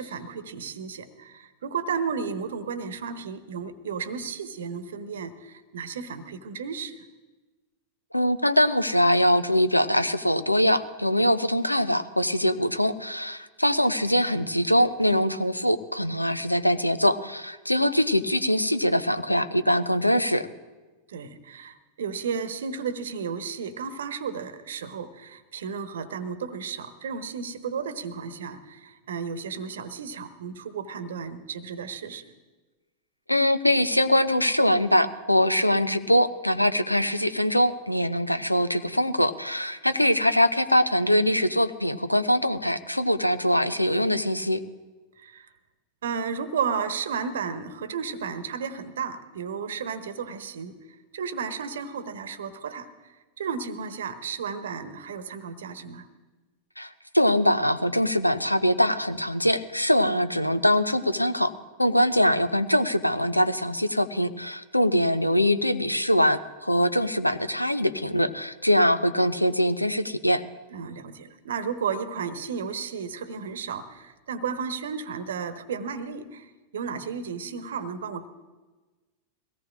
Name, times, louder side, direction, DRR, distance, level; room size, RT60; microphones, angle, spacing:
voice 1, 0.0-7.1 21.1-32.3 45.2-45.5 46.0-56.1 70.7-78.3, right 6 dB, 65° right, 12 dB, 1.0 m, -33 dB
voice 2, 8.1-20.5 33.3-44.6 56.8-61.5 61.8-70.4, equal, 85° left, 12 dB, 0.6 m, -23 dB
22.5 x 17.0 x 2.5 m, 1.2 s
figure-of-eight pair, 90°, 0 cm